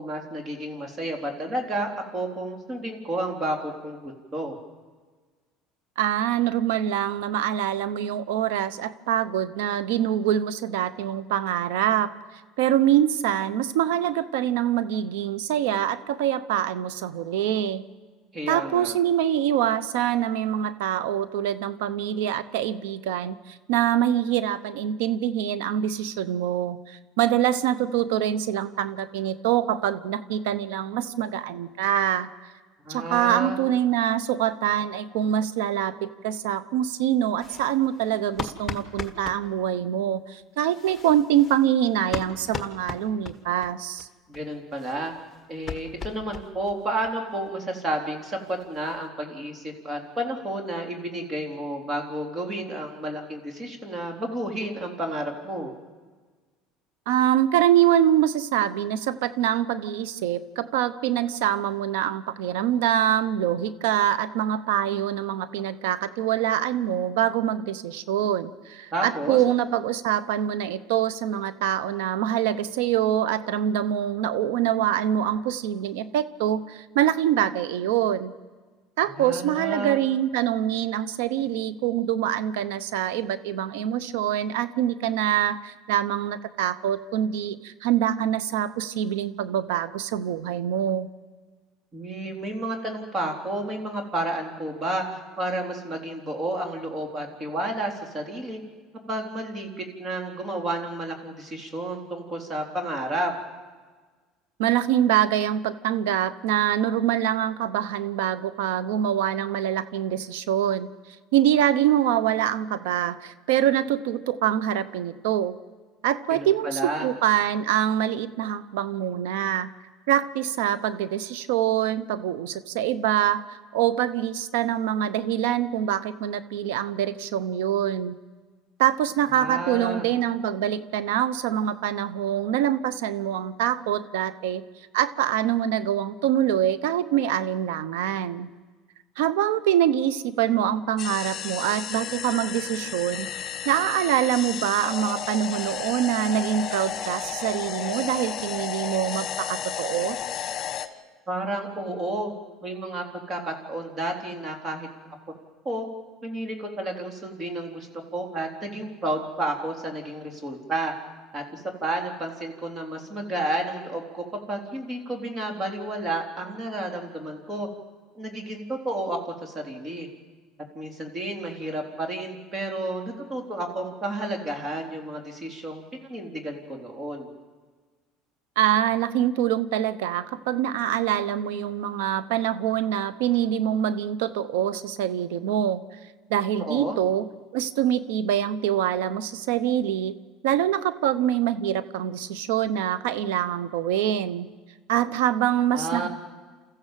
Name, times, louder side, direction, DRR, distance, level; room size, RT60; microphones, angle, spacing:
voice 1, 0.0-4.6 18.3-19.0 32.8-33.6 44.3-45.1 45.5-55.7 68.9-69.4 79.0-80.0 91.9-98.6 99.1-103.3 116.3-117.1 129.3-130.1 151.3-152.3 152.6-155.2 155.6-155.9 156.2-160.9 161.3-167.7 168.1-170.1 170.7-177.3 186.6-187.0 195.7-196.1, right 1 dB, 30° right, 2 dB, 3.8 m, -31 dB
voice 2, 6.0-12.1 12.6-17.8 18.5-32.3 32.9-44.1 57.1-78.3 79.0-91.1 104.6-110.9 111.3-115.6 116.0-119.7 120.1-128.2 128.8-134.6 134.9-138.5 139.2-143.3 143.6-150.2 178.6-185.8 186.3-187.3 187.5-190.1 190.4-194.5 194.9-196.1, right 11 dB, 85° right, 15 dB, 0.9 m, -24 dB
sound 1, 37.4-39.4 40.6-43.7 44.0-44.1 44.3-44.4 44.7-46.8 47.0-47.1 47.5-47.6 47.9-48.0 48.2-49.1, left 5 dB, 20° left, 1.7 m, -38 dB
sound 2, 141.0-150.9, left 9 dB, 45° left, 1.6 m, -33 dB
29.0 x 14.5 x 7.5 m, 1.4 s
supercardioid pair, 105°, 0 cm